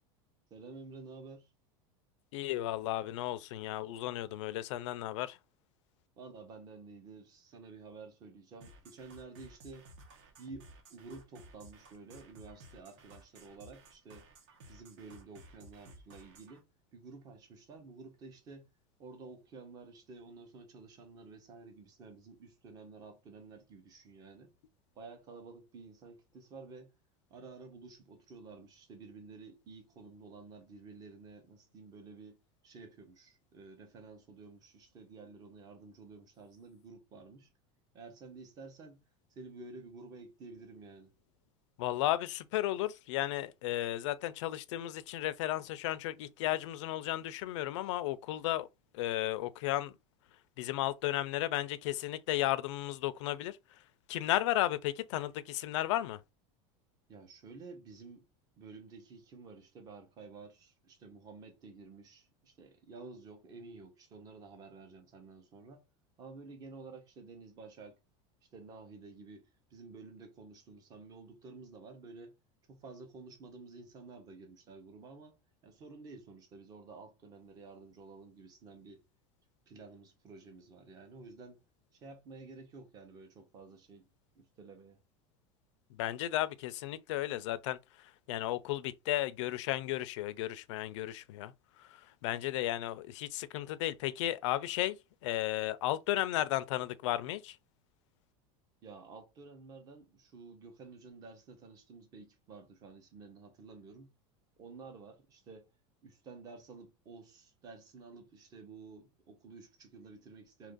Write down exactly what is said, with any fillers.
Selam Emre, ne haber? İyi vallahi abi ne olsun ya uzanıyordum öyle senden ne haber? Valla benden de iyidir. Sana bir haber söyleyeceğim. Geçenlerde işte bir grup toplanmış böyle üniversite arkadaşları olarak işte bizim bölümde okuyanlarla ilgili bir grup açmışlar. Bu grupta işte orada okuyanlar işte ondan sonra çalışanlar vesaire gibisinden bizim üst dönemler alt dönemler gibi düşün yani. Bayağı kalabalık bir insan kitlesi var ve ara ara buluşup oturuyorlarmış işte birbirleri iyi konumda olanlar birbirlerine nasıl diyeyim böyle bir şey yapıyormuş, e, referans oluyormuş işte diğerleri ona yardımcı oluyormuş tarzında bir grup varmış. Eğer sen de istersen seni böyle bir gruba ekleyebilirim yani. Vallahi abi süper olur. Yani e, zaten çalıştığımız için referansa şu an çok ihtiyacımızın olacağını düşünmüyorum ama okulda e, okuyan bizim alt dönemlere bence kesinlikle yardımımız dokunabilir. Kimler var abi peki? Tanıdık isimler var mı? Ya şöyle bizim bölümdeki kim var işte Berkay var, işte Muhammed de girmiş, işte Yağız yok, Emin yok işte onlara da haber vereceğim senden sonra. Ama böyle genel olarak işte Deniz Başak, işte Nahide gibi bizim bölümde konuştuğumuz, samimi olduklarımız da var. Böyle çok fazla konuşmadığımız insanlar da girmişler gruba ama yani sorun değil sonuçta biz orada alt dönemlere yardımcı olalım gibisinden bir planımız, projemiz var yani. O yüzden şey yapmaya gerek yok yani böyle çok fazla şey üstelemeye. Bence de abi kesinlikle öyle. Zaten yani okul bitti, görüşen görüşüyor, görüşmeyen görüşmüyor. Bence de yani hiç sıkıntı değil. Peki abi şey e, alt dönemlerden tanıdık var mı hiç? Ya alt dönemlerden şu Gökhan Hoca'nın dersinde tanıştığımız bir ekip vardı. Şu an isimlerini hatırlamıyorum. Onlar var. İşte üstten ders alıp O S dersini alıp işte bu okulu üç buçuk yılda bitirmek isteyen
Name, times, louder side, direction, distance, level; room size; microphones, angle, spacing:
voice 1, 0.5-1.5 6.2-9.9 10.4-14.3 14.7-18.7 19.0-24.5 24.9-26.9 27.3-32.4 32.6-37.5 37.9-39.0 39.3-41.1 57.1-58.2 58.6-65.8 66.2-68.0 68.4-72.3 72.7-75.4 75.6-79.0 79.7-81.6 81.9-84.1 84.3-85.0 98.8-104.1 104.6-105.7 106.0-110.7, right 4 dB, 25° right, 0.8 m, -51 dB
voice 2, 2.3-5.4 41.8-48.7 48.9-49.9 50.6-53.6 54.1-56.2 86.0-87.8 88.3-91.5 91.8-95.0 95.2-97.6, left 14 dB, 80° left, 0.4 m, -34 dB
sound 1, 8.6-16.6, right 2 dB, 70° right, 1.1 m, -56 dB
2.8 x 2.5 x 3.7 m
supercardioid pair, 180°, 15 cm